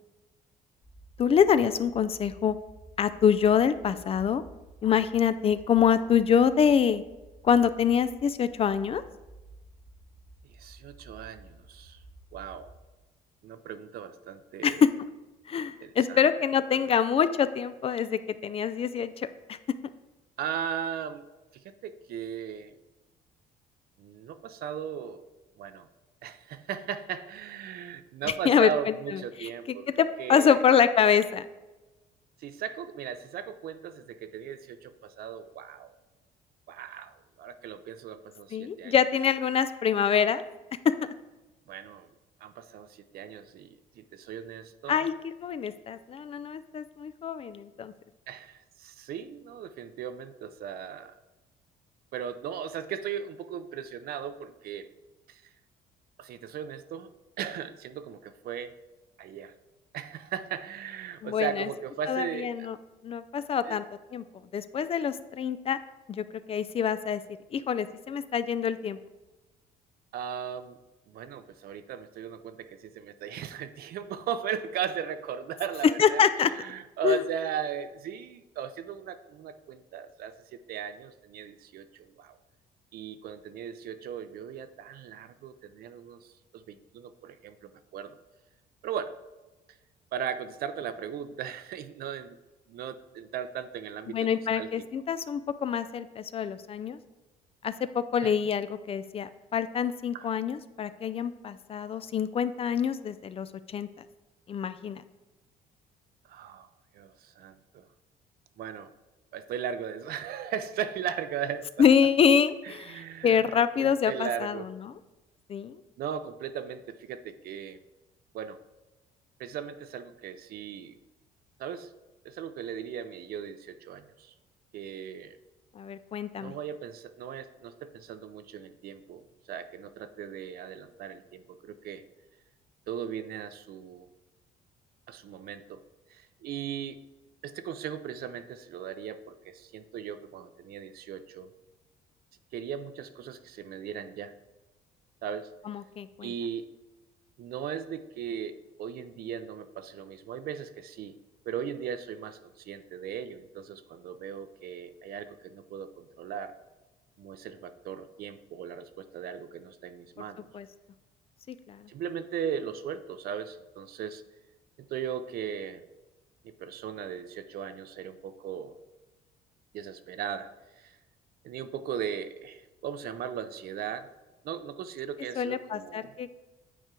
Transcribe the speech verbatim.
¿Tú le darías un consejo a tu yo del pasado? Imagínate, como a tu yo de cuando tenías dieciocho años. dieciocho años. Wow, una pregunta bastante Espero que interesante. no tenga mucho tiempo desde que tenías dieciocho. Ah, fíjate que no ha pasado, bueno, no ha A ver, pasado cuéntame, mucho ¿qué qué tiempo. te Creo pasó por que la cabeza? si saco, mira, si saco cuentas desde que tenía dieciocho pasado, wow, wow. Ahora que lo pienso, han pasado ¿Sí? siete ¿Ya tiene años. algunas primaveras? Bueno, han pasado siete años y si te soy Ay, honesto, qué joven estás. No, no, no, estás muy joven, entonces. sí, no, definitivamente, o sea, pero no, o sea, es que estoy un poco impresionado porque, si te soy honesto, siento como que fue ayer. O sea, Bueno, como es que que fue todavía hace, no no ha pasado tanto tiempo. Después de los treinta, yo creo que ahí sí vas a decir: "Híjole, sí se me está yendo el tiempo". am, bueno, pues ahorita me estoy dando cuenta que sí se me está yendo el tiempo, pero acabas de recordar, la verdad. O sea, sí, haciendo una una cuenta, o sea, hace siete años tenía dieciocho, wow. Y cuando tenía dieciocho yo veía tan largo, tenía unos los veintiuno, por ejemplo, me acuerdo. Pero bueno, para contestarte la pregunta y no en no entrar tanto en el ámbito Bueno, y para que nostálgico. sientas un poco más el peso de los años, hace poco leí algo que decía: "Faltan cinco años para que hayan pasado cincuenta años desde los ochentas". Imagínate. Oh, Dios santo. Bueno, estoy largo de eso. Estoy largo de eso. Sí, qué rápido se ha Estoy pasado, largo. ¿no? Sí. No, completamente. Fíjate que, bueno, precisamente es algo que sí, ¿sabes? Es algo que le diría a mi yo de dieciocho años, que A ver, no cuéntame. vaya a pensar, no vaya, no esté pensando mucho en el tiempo, o sea, que no trate de adelantar el tiempo. Creo que todo viene a su a su momento. Y este consejo precisamente se lo daría porque siento yo que cuando tenía dieciocho quería muchas cosas que se me dieran ya, ¿sabes? ¿Cómo qué? Cuéntame. Y no es de que hoy en día no me pase lo mismo, hay veces que sí, pero hoy en día soy más consciente de ello. Entonces, cuando veo que hay algo que no puedo controlar, como es el factor tiempo o la respuesta de algo que no está en mis Por manos, supuesto. Sí, claro. simplemente lo suelto, ¿sabes? Entonces, siento yo que mi persona de dieciocho años sería un poco desesperada. Tenía un poco de, vamos a llamarlo ansiedad. No, no considero que Sí, haya suele sido pasar como, que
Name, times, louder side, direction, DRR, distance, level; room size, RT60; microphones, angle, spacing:
sound 1, 0.8-12.8, right 2 dB, 90° left, 2.0 m, -53 dB
voice 1, 1.2-2.6 3.0-4.4 4.8-7.0 7.4-9.0 14.6-14.9 15.5-19.6 28.5-28.9 29.4-29.5 30.0-31.4 38.5-40.4 40.8-40.9 44.9-47.9 61.2-61.7 62.1-62.8 63.0-63.8 64.1-64.2 64.5-65.8 66.1-67.2 67.5-69.0 76.0-76.5 77.0-77.2 94.1-97.0 97.6-103.9 104.5-105.0 111.8-114.6 115.5-115.7 125.8-126.5 145.7-146.3 160.5-160.7 161.5-161.9 175.4-176.3, left 7 dB, 35° left, 13 dB, 0.3 m, -25 dB
voice 2, 10.4-12.0 12.3-12.7 13.4-14.8 15.8-16.2 16.7-16.8 20.4-21.3 21.5-22.8 24.0-25.2 25.6-25.9 26.2-30.6 32.4-35.9 36.7-38.9 41.7-42.1 42.4-45.1 48.3-51.1 52.1-54.9 55.3-55.4 56.2-57.1 57.4-58.7 59.2-59.5 59.9-62.7 63.6-63.8 70.1-70.8 71.1-82.4 82.9-88.2 88.8-89.1 90.1-92.4 92.7-94.3 94.5-94.8 98.2-98.3 100.1-100.3 106.3-106.7 106.9-107.9 108.6-108.9 109.3-111.7 112.6-114.7 116.0-117.8 118.3-118.6 119.4-121.0 121.6-121.9 122.2-124.3 124.7-125.4 126.4-132.0 132.9-134.1 135.1-135.8 136.1-137.0 137.4-141.5 142.5-144.3 145.2-145.5 146.2-146.6 147.4-151.1 151.5-156.5 157.2-160.5 161.9-164.2 164.8-165.8 166.4-168.8 169.7-170.5 170.8-171.0 171.4-174.1 174.4-176.2, right 8 dB, 65° right, 12 dB, 0.5 m, -37 dB
9.1 x 4.4 x 3.7 m, 1.1 s
cardioid pair, 110°, 17 cm